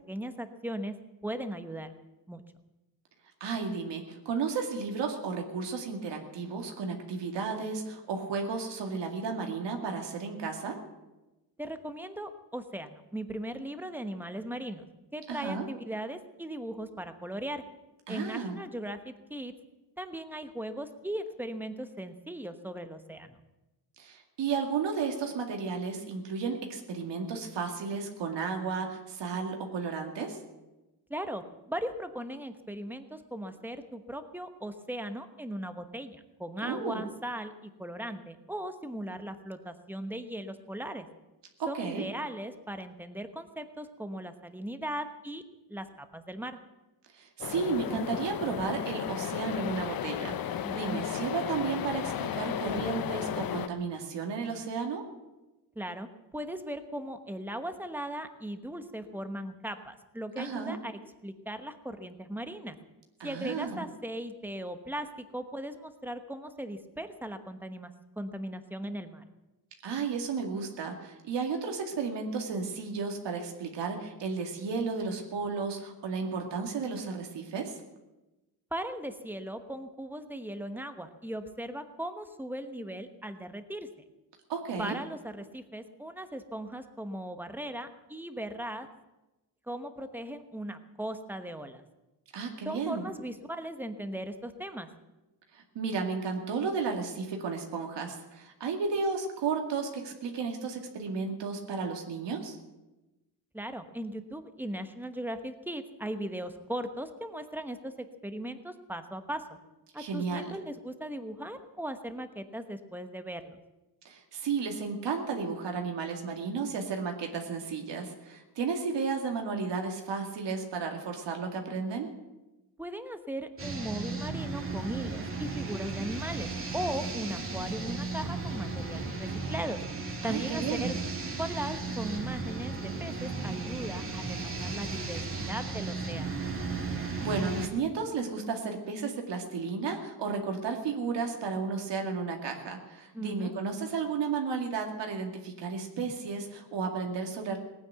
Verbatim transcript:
Pequeñas acciones pueden ayudar mucho. Ay, dime, ¿conoces libros o recursos interactivos con actividades o juegos sobre la vida marina para hacer en casa? Te recomiendo Océano, mi primer libro de animales marinos, que trae Ajá. actividades y dibujos para colorear. En Ah, National Geographic Kids también hay juegos y experimentos sencillos sobre el océano. ¿y alguno de estos materiales incluyen experimentos fáciles con agua, sal o colorantes? Claro, varios proponen experimentos como hacer tu propio océano en una botella, con agua, Oh, sal y colorante, o simular la flotación de hielos polares. ok. Son ideales para entender conceptos como la salinidad y las capas del mar. Sí, me encantaría probar el océano en una botella. Dime, ¿sirve también para explicar corrientes o contaminación en el océano? Claro, puedes ver cómo el agua salada y dulce forman capas, lo que Ajá. ayuda a explicar las corrientes marinas. Si agregas Ah, aceite o plástico, puedes mostrar cómo se dispersa la contanima- contaminación en el mar. ay, eso me gusta. ¿Y hay otros experimentos sencillos para explicar el deshielo de los polos o la importancia de los arrecifes? Para el deshielo, pon cubos de hielo en agua y observa cómo sube el nivel al derretirse. Ok. Para los arrecifes, unas esponjas como barrera y verás cómo protegen una costa de olas. Ah, qué Son formas bien. visuales de entender estos temas. Mira, me encantó lo del arrecife con esponjas. ¿Hay videos cortos que expliquen estos experimentos para los niños? Claro, en YouTube y National Geographic Kids hay videos cortos que muestran estos experimentos paso a paso. ¿A tus Genial. nietos les gusta dibujar o hacer maquetas después de verlos? Sí, les encanta dibujar animales marinos y hacer maquetas sencillas. ¿Tienes ideas de manualidades fáciles para reforzar lo que aprenden? Pueden hacer un móvil marino con hilos y figuras de animales o un acuario en una caja con materiales reciclados. ¡Ay, También qué hacer bien! collage con imágenes de peces ayuda a repasar la diversidad del océano. Bueno, a mis nietos les gusta hacer peces de plastilina o recortar figuras para un océano en una caja. Dime, Ujú. ¿conoces alguna manualidad para identificar especies o aprender sobre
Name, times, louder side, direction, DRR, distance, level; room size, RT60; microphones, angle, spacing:
voice 1, 0.1-0.9 1.2-1.9 2.3-2.4 11.6-14.9 15.1-17.6 18.1-19.5 20.0-23.4 31.1-31.4 31.7-41.1 41.7-45.4 45.7-46.6 50.6-51.0 55.8-56.1 56.3-60.9 61.2-62.8 63.2-67.9 68.2-69.2 78.7-83.9 84.8-88.9 89.7-91.8 92.6-94.9 103.5-109.4 109.9-113.6 122.8-129.8 130.2-130.9 131.4-136.3 143.1-143.5, right 1 dB, 5° right, 8 dB, 1.1 m, -38 dB
voice 2, 3.4-10.8 15.3-15.7 18.1-18.6 24.0-30.4 36.6-37.0 41.6-42.0 47.1-55.0 60.4-60.8 63.2-63.9 69.8-77.8 84.5-85.0 92.3-93.1 95.5-102.6 110.0-110.6 114.0-122.1 130.2-131.0 136.9-147.6, right 5 dB, 75° right, 3 dB, 2.3 m, -33 dB
sound 1, 47.4-53.7, left 10 dB, 55° left, 0.8 m, -34 dB
sound 2, 123.6-137.7, right 3 dB, 30° right, 2.5 m, -35 dB
18.5 x 9.6 x 8.1 m, 1.0 s
cardioid pair, 140°, 43 cm